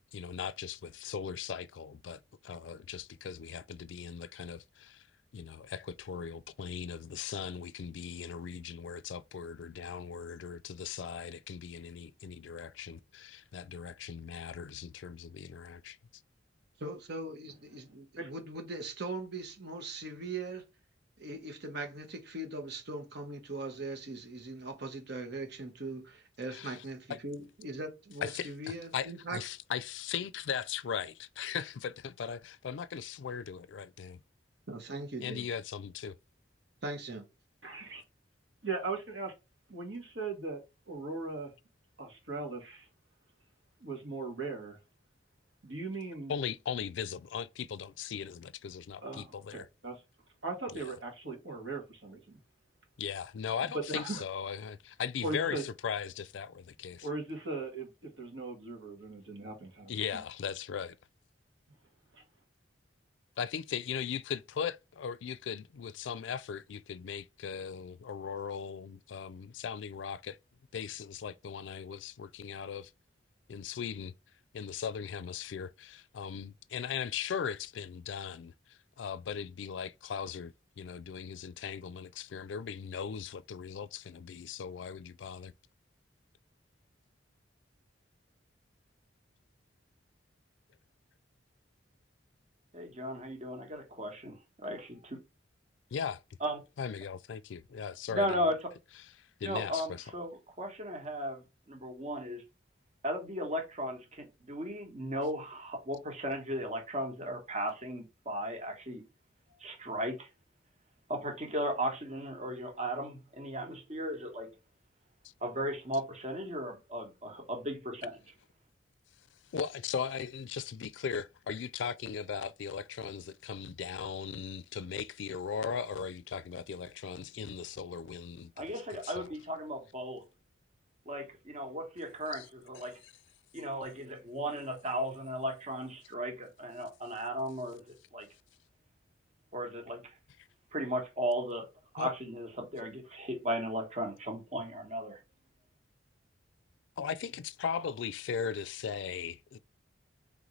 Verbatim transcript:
you know, not just with solar cycle, but uh, just because we happen to be in the kind of, you know, equatorial plane of the sun, we can be in a region where it's upward or downward or to the side. It can be in any any direction. That direction matters in terms of the interactions. So, so is, is, would would the storm be more severe if the magnetic field of a storm coming towards Earth is, is in opposite direction to Earth's magnetic field? Is that more I think, severe? I, I, I think that's right, but but I but I'm not going to swear to it right now. No, thank you. Andy, Dave. You had something too. Thanks, John. Yeah, I was going to ask, when you said that Aurora Australis was more rare, do you mean only only visible? People don't see it as much because there's not uh, people there. That's, I thought they yeah. were actually more rare for some reason. Yeah, no, I don't but think so. I, I'd be very like, surprised if that were the case. Or is this a if, if there's no observer, then it didn't happen? Yeah, that's right. I think that, you know, you could put, or you could, with some effort, you could make uh, auroral um, sounding rocket bases like the one I was working out of in Sweden in the southern hemisphere. Um, and, and I'm sure it's been done, uh, but it'd be like Clauser, you know, doing his entanglement experiment. Everybody knows what the result's going to be, so why would you bother? Hey, John, how you doing? I got a question. Actually, two. Yeah. Um, Hi, Miguel. Thank you. Yeah, sorry. No, no, it's, didn't no, ask um, so, question I have, number one, is out of the electrons, can do we know how, what percentage of the electrons that are passing by actually strike a particular oxygen or, you know, atom in the atmosphere? Is it like a very small percentage or a, a, a big percentage? Well, so I, just to be clear, are you talking about the electrons that come down to make the aurora, or are you talking about the electrons in the solar wind? I guess I, I would be talking about both. Like, you know, what's the occurrence? Is it like, you know, like, is it one in a thousand electrons strike an, an atom, or is it like, or is it like pretty much all the oxygen that's up there gets hit by an electron at some point or another? Oh, I think it's probably fair to say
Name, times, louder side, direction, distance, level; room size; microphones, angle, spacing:
voice 1, 0.1-5.0 5.3-16.0 26.5-26.8 27.1-27.2 28.2-34.2 35.2-36.1 46.3-49.7 50.7-50.8 53.0-57.1 59.9-60.9 63.4-70.4 70.7-72.9 73.5-74.1 74.5-85.5 95.9-96.2 96.8-98.5 99.2-100.0 119.5-128.7 129.0-129.3 132.3-132.5 133.0-133.1 142.0-142.1 147.0-149.6, left 7 dB, 75° left, 0.4 m, -38 dB
voice 2, 16.8-20.7 21.2-29.4 34.7-35.5 36.8-37.2, right 2 dB, 60° right, 1.1 m, -40 dB
voice 3, 37.6-38.0 38.6-39.3 39.7-40.6 40.9-41.5 42.0-42.9 43.8-44.8 45.6-46.3 49.0-49.2 49.5-50.0 50.4-52.4 53.6-54.2 55.2-55.6 57.0-60.2 62.1-62.2, right 3 dB, 80° right, 1.8 m, -39 dB
voice 4, 92.7-95.2 96.4-96.6 98.1-98.6 99.4-102.4 103.0-109.0 109.6-110.3 111.1-114.5 115.4-118.1 128.6-130.2 131.1-133.0 133.5-137.8 138.1-138.3 139.5-140.1 140.7-141.7 141.9-145.2, equal, 40° right, 1.2 m, -36 dB
3.9 x 3.4 x 3.1 m
head